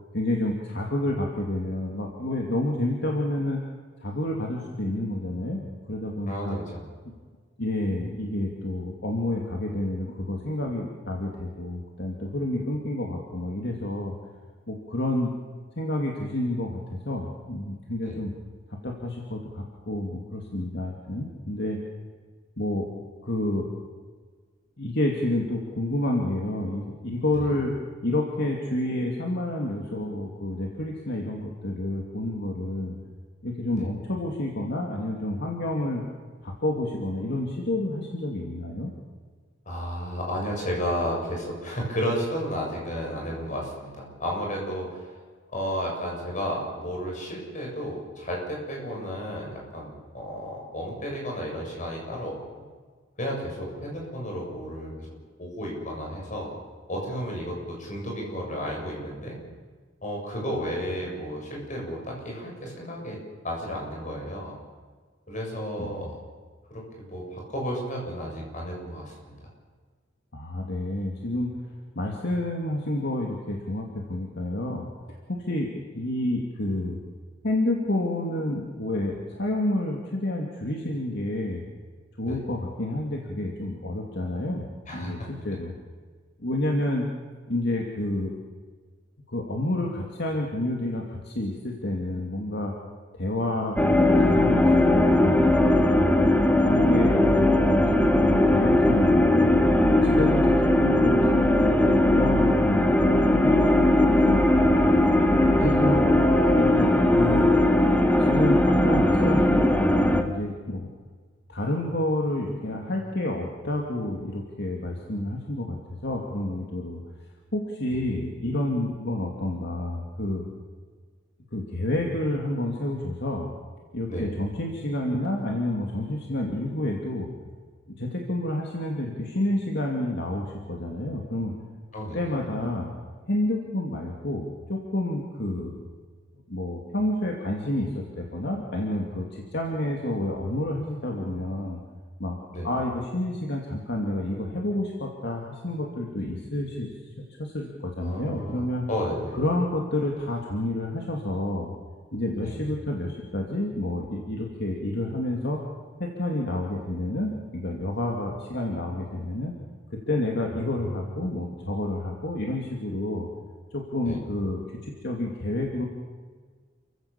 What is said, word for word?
굉장히 좀 자극을 받게 되면 막 왜 너무 재밌다 보면은 자극을 받을 수도 있는 거잖아요. 그러다 아 보니까 그렇죠. 예 이게 또 업무에 가게 되면은 그거 생각이 나게 되고 그다음에 또 흐름이 끊긴 것 같고 뭐 이래서 뭐 그런 생각이 드시는 것 같아서 음 굉장히 네. 좀 답답하실 것도 같고 뭐 그렇습니다 하여튼. 근데 뭐 그 이게 지금 또 궁금한 게요. 이 이거를 이렇게 주위에 산만한 요소 그 넷플릭스나 이런 것들을 보는 거를 이렇게 좀 네. 멈춰 보시거나 아니면 좀 환경을 바꿔 보시거나 이런 시도를 하신 적이 있나요? 아 아니요. 제가 계속 그런 시도는 아직은 안 해본 것 같습니다. 아무래도 어 약간 제가 뭐를 쉴 때도 잘 때 빼고는 약간 어 멍 때리거나 이런 시간이 따로 없고 그냥 계속 핸드폰으로 뭐를 계속 보고 있거나 해서 어떻게 보면 이것도 중독인 거를 알고 있는데 어 그거 외에 뭐 쉴 때 뭐 딱히 할 게 생각이 나지를 않는 거예요. 그래서 그렇게 뭐 바꿔 볼 생각은 아직 안 해본 것 같습니다. 아 네. 지금 말씀하신 거 이렇게 종합해 보니까요. 혹시 이 그 핸드폰은 왜 사용을 최대한 줄이시는 게 좋을 네. 것 같긴 한데 그게 좀 어렵잖아요, 이게 실제로. 왜냐면 인제 그 그 업무를 같이 하는 동료들이랑 같이 있을 때는 뭔가 대화가 자연스럽고 이게 어 좀 자연스러운 지금은 채팅방으로 시작하고 이런 것들도 좀 해 주시면 좋겠어요. 그래서 그 지금 아까 말씀하신 것 중에 이제 뭐 다른 거를 이렇게 할 게 없다고 이렇게 말씀을 하신 것 같아서 그런 의도로 혹시 이런 건 어떤가 그 그 계획을 한번 세우셔서 이렇게 네. 점심시간이나 아니면 뭐 점심시간 이후에도 재택근무를 하시는데 이렇게 쉬는 시간이 나오실 거잖아요. 그러면 어 네. 그때마다 핸드폰 말고 쪼끔 그 뭐 평소에 관심이 있었다거나 아니면 그 직장 내에서 왜 업무를 하시다 보면 막 네. '아 이거 쉬는 시간 잠깐 내가 이거 해 보고 싶었다.' 하시는 것들도 있으실 셨을 거잖아요. 아. 그러면 어 네네. 그러한 것들을 다 정리를 하셔서 이제 몇 네. 시부터 몇 시까지 뭐 이 이렇게 일을 하면서 패턴이 나오게 되면은 그러니까 여가가 시간이 나오게 되면은 그때 내가 이거를 하고 뭐 저거를 하고 이런 식으로 쪼끔 네. 그 규칙적인 계획으로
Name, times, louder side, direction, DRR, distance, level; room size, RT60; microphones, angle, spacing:
voice 1, 0.1-3.6 4.0-6.6 7.6-14.2 14.7-15.3 15.8-18.3 18.7-21.8 22.6-22.9 23.2-23.7 24.8-27.7 28.0-33.0 33.4-36.0 36.4-38.9 65.8-66.0 70.3-71.5 72.0-77.0 77.4-81.6 82.2-84.7 84.9-85.7 86.4-87.1 87.5-88.3 89.3-92.7 93.1-96.1 96.6-99.6 100.0-105.0 105.6-106.1 106.6-107.5 108.2-110.9 111.5-117.0 117.5-120.5 121.5-123.5 123.9-127.3 128.0-131.5 132.1-132.9 133.3-135.7 136.5-141.8 142.2-142.4 142.6-146.9 147.2-148.9 149.3-151.7 152.1-155.6 156.0-159.5 159.9-163.3 163.7-165.9, left 1 dB, 65° left, 0 dB, 2.7 m, -29 dB
voice 2, 6.3-6.9 18.0-18.2 27.3-27.5 33.7-33.8 39.7-45.0 45.5-52.4 53.2-55.1 55.4-56.5 56.9-59.4 60.0-63.2 63.4-64.6 65.3-66.2 66.7-69.4 82.2-82.4 84.9-85.4 95.8-96.3 105.5-105.8 118.0-118.2 124.1-124.3 131.9-132.2 142.5-142.7 148.0-149.4 152.4-152.6 160.7-161.3 164.0-164.2, equal, 40° left, -1 dB, 7.5 m, -33 dB
sound 1, 93.8-110.2, left 1 dB, 10° left, 1.8 m, -19 dB
29.0 x 16.0 x 7.2 m, 1.5 s
head